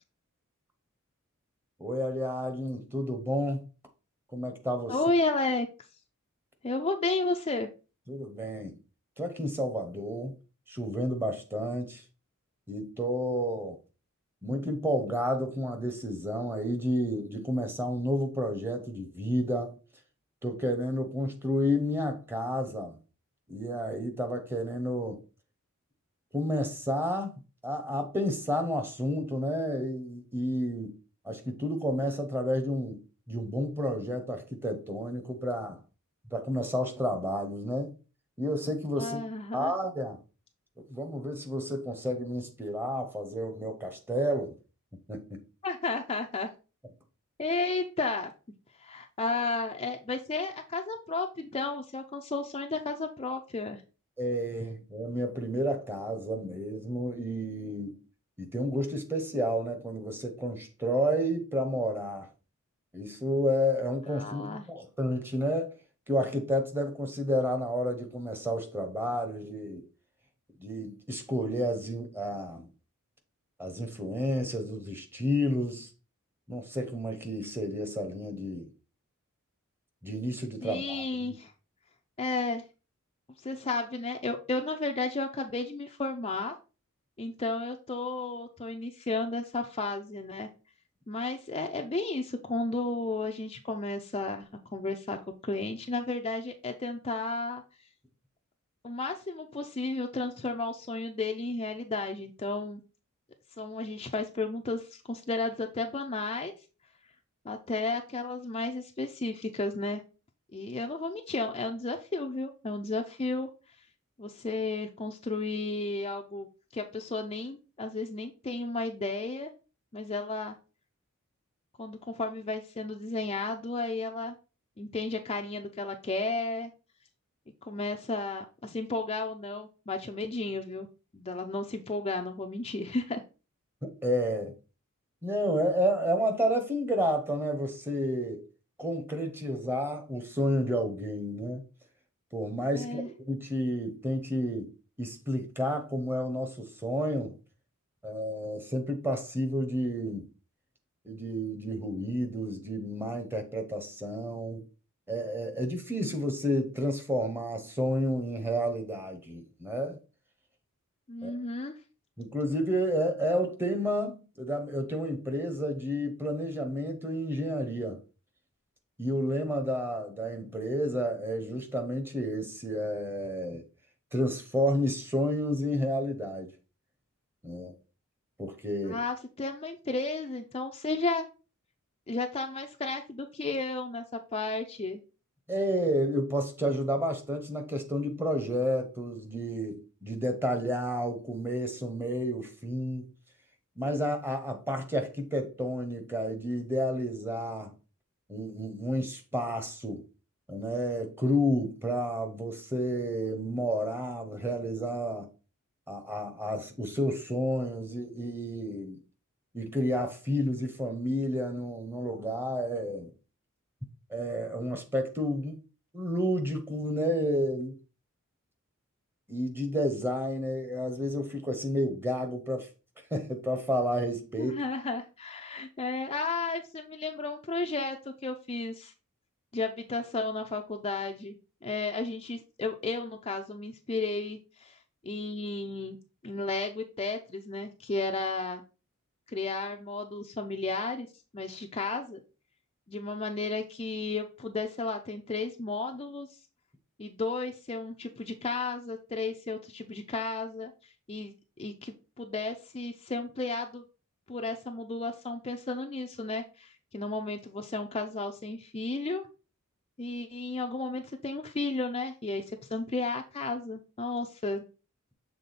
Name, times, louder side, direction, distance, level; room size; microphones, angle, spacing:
voice 1, 1.8-3.7 4.3-5.0 8.1-8.8 9.2-10.3 10.7-12.0 12.7-13.8 14.4-19.8 20.4-23.0 23.5-25.2 26.3-27.3 27.6-30.9 31.2-33.0 33.3-35.8 36.3-37.9 38.4-39.2 39.5-40.2 40.8-44.5 45.1-45.4 54.2-57.9 58.4-62.3 62.9-65.7 66.1-69.8 70.6-72.7 73.6-75.9 76.5-78.7 80.0-81.4 133.8-134.5 135.2-138.4 138.8-141.6 142.3-144.7 145.0-147.4 148.0-150.3 151.0-154.6 155.1-160.0 161.2-161.4 162.2-168.0 169.0-173.6 174.1-176.5 177.4-177.7 178.4-179.0 185.5-193.1 193.8-197.7 198.3-200.0 200.5-205.3 205.9-209.0 209.5-213.1 214.1-215.6 215.9-217.8 219.3-222.7 223.1-224.6, equal, 10° right, 0.9 m, -31 dB
voice 2, 4.9-5.7 6.6-7.7 39.0-39.7 45.6-46.5 47.4-48.3 48.8-53.8 64.1-64.6 80.6-81.5 82.2-82.6 83.4-86.5 87.2-90.5 91.1-97.6 98.8-102.8 103.6-106.5 107.4-110.0 110.5-113.5 114.2-116.5 116.7-119.5 119.9-120.5 121.8-124.3 124.8-126.7 127.6-130.9 131.1-133.2 142.7-143.1 161.1-161.8 178.9-181.3 182.1-185.0 224.4-228.9 229.5-231.4 231.6-234.8 235.0-236.0 236.2-238.6 239.3-241.1 241.3-242.2 242.9-246.3 247.0-251.3 251.6-253.8 254.3-259.2 260.0-264.6, left 3 dB, 25° left, 0.5 m, -33 dB
6.9 x 3.6 x 4.1 m
head